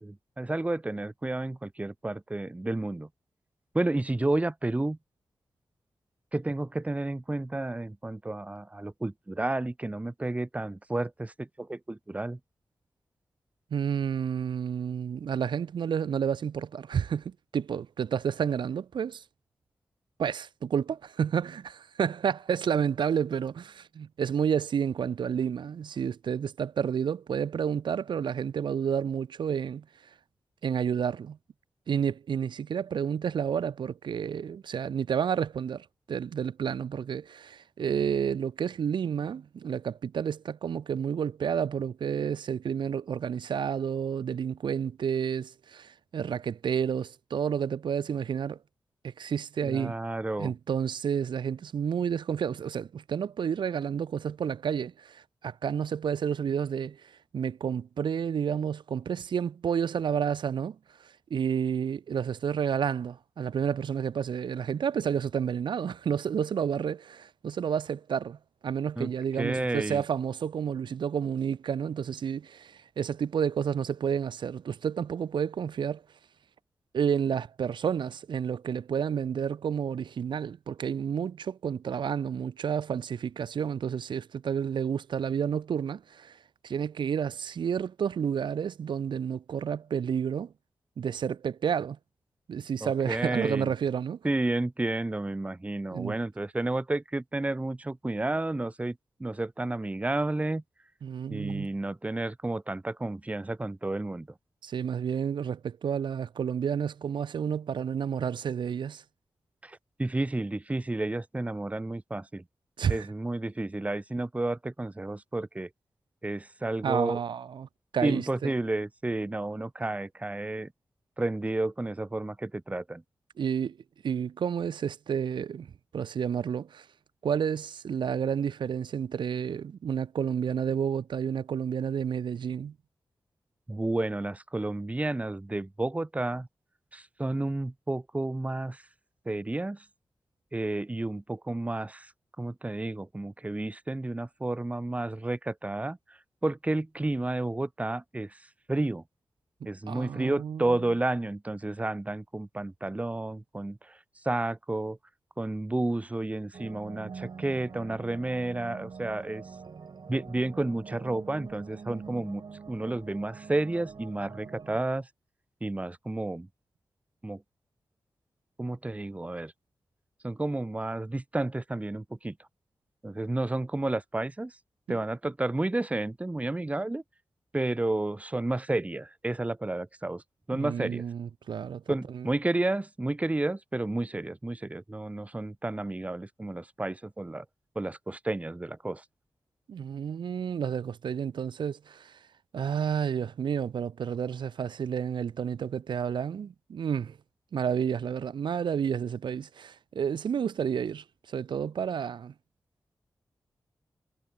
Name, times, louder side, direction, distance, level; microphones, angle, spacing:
voice 1, 0.0-3.1 3.7-5.0 6.3-12.4 49.6-50.5 69.0-69.1 69.4-70.0 92.8-93.7 94.2-100.6 101.3-104.3 109.6-112.4 112.9-115.7 116.2-117.2 118.0-120.7 121.2-123.0 133.7-136.5 136.9-138.8 139.3-139.8 140.5-142.1 142.4-148.4 148.7-149.0 149.6-154.0 154.2-155.0 155.4-159.4 160.1-165.1 165.6-166.5 167.2-167.4 168.6-169.5 170.2-172.4 173.0-174.5 174.9-177.0 177.5-180.2 180.5-181.0 181.9-187.4 187.8-189.0, right 2 dB, 20° right, 0.8 m, -31 dB
voice 2, 13.7-19.2 20.2-29.8 30.6-31.4 31.9-48.6 49.0-50.0 50.4-60.8 61.0-68.4 68.6-76.0 76.9-86.4 86.6-90.5 91.0-92.0 92.5-94.2 95.9-96.1 101.0-101.7 104.6-109.0 112.8-113.1 116.8-117.7 117.9-118.5 123.4-123.8 124.0-125.7 125.9-126.8 127.2-132.7 149.9-150.8 174.9-175.0 180.5-181.8 182.1-182.3 189.7-192.2 192.5-197.2 197.5-202.3, right 7 dB, 90° right, 0.7 m, -30 dB
sound 1, 156.5-164.8, right 5 dB, 65° right, 3.2 m, -44 dB
wide cardioid pair, 80°, 8 cm